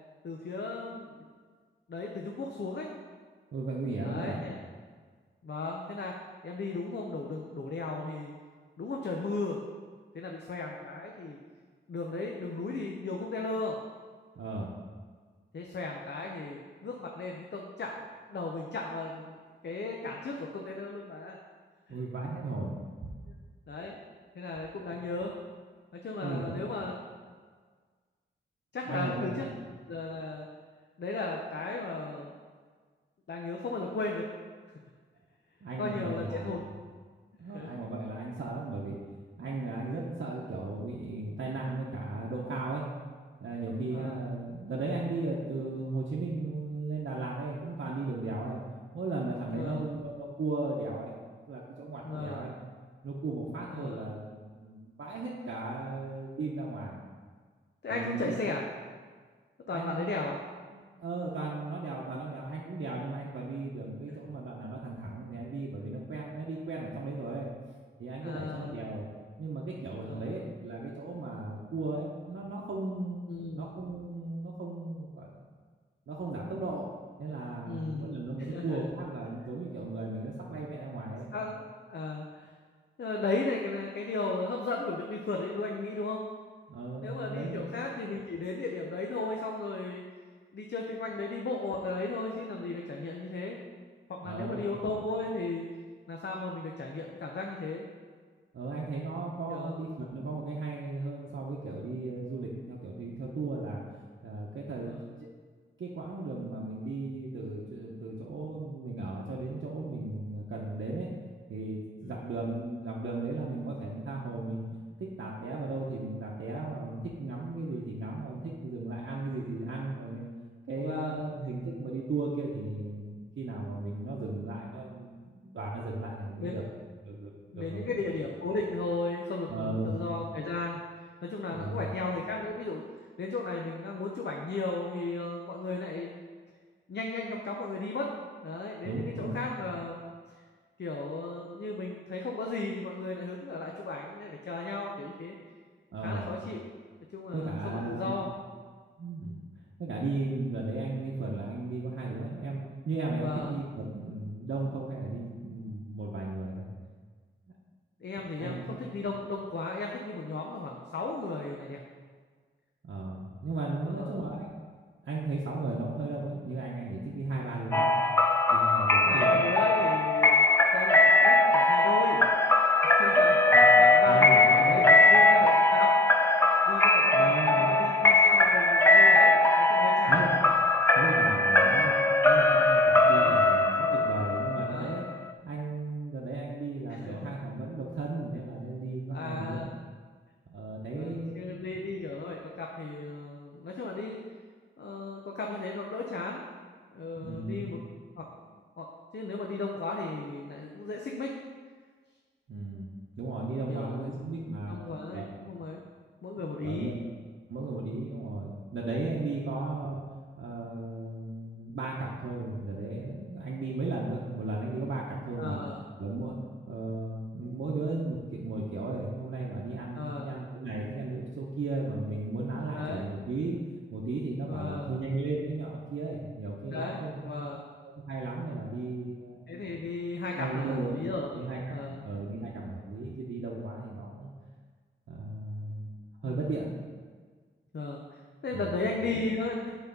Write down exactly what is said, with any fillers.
từ phía đấy, từ Trung Quốc xuống ấy. Ừ, vậy nguy hiểm đấy. Vâng, thế này em đi đúng không, đổ đường đổ đèo thì đúng không, trời mưa, thế là bị xoèo cái thì đường đấy, đường núi thì nhiều container. Ờ. Thế xoèo cái thì ngước mặt lên, tôi chặn đầu mình chặn vào cái cản trước của container luôn mà. Ui vãi hết hồn. Đấy, thế là cũng đáng nhớ. Nói chung là ừ. nếu mà chắc là từ trước là đấy là cái mà đáng nhớ không bao giờ quên được. Anh có nhiều lần chết hụt. Anh mà gọi là anh sợ lắm, bởi vì anh là anh rất sợ kiểu bị tai nạn với cả độ cao ấy. À, nhiều khi từ đấy anh đi từ Hồ Chí Minh lên Đà Lạt ấy cũng toàn đi đường đèo này, mỗi lần là chẳng thấy nó, nó cua đèo ấy, là cái chỗ ngoặt đèo ấy, nó cua một phát thôi là vãi hết cả tim ra ngoài. Thế anh cũng chạy xe à? Toàn là cái đèo. Ờ, toàn nó đèo, toàn nó đèo, anh cũng đèo nhưng mà anh phải đi đường cái chỗ mà đoạn nào nó thẳng thẳng thì anh đi, bởi vì nó quen, nó đi quen ở trong đấy rồi ấy. Thì anh có thể à. đèo, nhưng mà cái kiểu ở đấy là cái chỗ mà cua ấy, nó nó không nó không nó không nó không giảm tốc độ, nên là ừ. mỗi lần nó cua phát là giống như kiểu người mình nó sắp bay ra ngoài ấy. À, à. Đấy là cái, cái điều hấp dẫn của việc đi phượt đấy, đúng anh nghĩ đúng không? Ờ, nếu mà đi kiểu khác thì mình chỉ đến địa điểm đấy thôi, xong rồi đi chơi quanh quanh đấy, đi bộ hoặc là đấy thôi, chứ làm gì được trải nghiệm như thế. Hoặc là ờ. nếu mà đi ô tô ấy thì làm sao mà mình được trải nghiệm cảm giác như thế. Ờ, anh thấy nó có ờ. đi phượt nó có một cái hay hơn so với kiểu đi du lịch theo kiểu đi theo tour là uh, cái thời cái quãng đường mà mình đi từ từ chỗ mình ở cho đến chỗ mình cần đến ấy, thì dọc đường dọc đường đấy là mình có thể tha hồ mình thích tạt té vào đâu thì mình tạt té, và mình thích ngắm cái gì thì ngắm, mình thích dừng lại ăn cái gì thì ăn. Cái uh, hình thức mà đi tour kia thì khi nào mà mình nó dừng lại, nó đoàn nó dừng lại thì mới được, được, được, được đến những cái địa điểm cố định thôi, không được ờ. tự do thời gian. Nói chung là nó cũng phải theo người khác nữa. Ví dụ đến chỗ này mình đang muốn chụp ảnh nhiều thì uh, mọi người lại nhanh nhanh chóng chóng mọi người đi mất. Đấy, đến những cái chỗ khác mà kiểu như mình thấy không có gì thì mọi người lại hứng ở lại chụp ảnh, để chờ nhau kiểu như thế, khá ờ. là khó chịu. Nói chung là không có tự do. Tất cả đi lần đấy anh đi phượt là anh đi có hai đứa em, như em em thích đi phượt đông không hay là đi một vài người? Em thì em không thích đi đông đông quá, em thích đi một nhóm khoảng sáu người là đẹp. Ờ, nhưng mà nói chung là anh thấy sáu người nó hơi đông, như anh anh chỉ thích đi hai ba người. Thì đấy thì sao lại thích cả hai đôi? Thì nói chung là đi uh, có cặp như thế nó đỡ chán, uh, ừ. đi một hoặc hoặc chứ nếu mà đi đông quá thì lại cũng dễ xích mích. Ừ. Đúng rồi, đi đông quá cũng dễ xích mích mà. Đông quá không mấy, mỗi người một ý. Ừ. Mỗi người một ý, đúng rồi. Đợt đấy anh đi có ba uh, cặp thôi. Đợt đấy anh đi mấy lần nữa, một lần anh đi có ba cặp thôi. À. Mỗi uh, mỗi đứa một kiểu ngồi kiểu này, hôm nay mà đi ăn à. đi ăn chỗ này thì ăn chỗ kia, mà mình muốn nán lại à. một tí một tí thì nó bảo à. thôi nhanh lên cái nhỏ kia ấy, nhiều khi đấy nó không hay lắm, nên là đi thế thì đi hai cặp là hợp lý rồi, đi hai cặp à. ờ, đi hai cặp là hợp lý, chứ đi đông quá thì nó uh, hơi bất tiện. Ờ. Thế đợt đấy anh đi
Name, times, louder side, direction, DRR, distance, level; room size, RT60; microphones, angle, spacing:
voice 1, 0.2-1.3 1.9-2.9 4.0-4.6 5.4-6.1 6.4-8.3 8.8-9.6 10.1-11.4 11.9-13.8 15.5-18.0 18.3-19.4 19.6-21.4 21.9-22.0 23.7-23.9 24.3-25.3 26.0-26.9 28.7-29.5 29.9-30.5 31.0-32.3 33.3-34.3 35.8-36.6 37.5-37.7 43.9-44.2 49.5-49.8 52.0-52.5 53.7-54.0 57.8-58.6 59.7-60.4 68.2-68.9 70.0-70.5 73.3-73.7 77.7-78.8 80.1-80.3 81.3-81.6 81.9-82.5 83.0-86.2 87.0-90.0 90.5-93.6 94.1-95.6 96.1-97.9 99.5-99.8 104.8-105.1 112.0-112.2 120.8-121.4 126.3-126.7 127.5-130.8 131.2-132.8 133.2-136.1 136.9-138.1 138.4-140.0 140.8-145.4 146.0-146.7 147.1-148.3 153.2-153.6 158.0-161.8 163.9-164.2 169.1-172.3 172.8-173.4 173.8-175.9 176.6-180.2 182.9-183.4 184.7-184.9 186.9-187.3 189.1-189.7 190.9-194.2 194.8-196.4 196.9-197.8 198.2-198.3 198.8-198.9 199.1-201.3 203.7-204.3 204.7-205.8 206.2-206.9 209.5-209.7 215.4-215.8 219.9-220.3 222.7-223.0 224.5-224.9 226.7-227.7 229.5-231.4 231.7-232.1 236.2-236.4 237.7-239.7, left 3 dB, 65° left, 0 dB, 0.7 m, -36 dB
voice 2, 3.5-4.4 14.4-14.7 21.9-22.7 23.0-23.1 24.7-24.8 26.2-26.6 28.8-29.6 35.6-36.7 37.4-39.0 39.4-42.9 43.4-48.6 48.9-51.1 51.5-52.5 53.0-57.0 57.9-58.4 59.7-60.1 60.7-67.5 68.0-69.1 69.4-73.2 73.5-75.3 76.1-76.9 77.2-81.3 86.7-87.7 94.2-94.7 98.5-103.8 104.2-104.9 105.2-105.3 105.8-111.1 111.5-114.7 115.0-120.3 120.7-126.6 127.0-127.9 129.5-130.0 131.5-131.9 138.8-139.4 145.9-146.3 147.3-148.2 149.0-149.4 149.8-156.7 158.4-158.7 162.8-164.5 165.0-167.9 168.5-169.5 173.5-173.8 174.1-175.0 177.1-177.9 180.1-180.4 180.9-185.0 185.4-189.7 190.5-191.6 197.2-197.7 202.5-204.8 205.1-205.3 206.6-207.0 207.5-210.0 210.4-215.6 216.0-216.4 216.7-223.6 223.9-227.3 228.1-229.6 230.3-231.0 231.3-234.3 235.1-236.7 238.5-238.7, right 2 dB, 80° right, -4 dB, 0.8 m, -36 dB
sound 1, 167.7-185.3, left 2 dB, 10° left, 0.3 m, -21 dB
8.1 x 4.0 x 5.3 m, 1.6 s
wide cardioid pair, 130°, 19 cm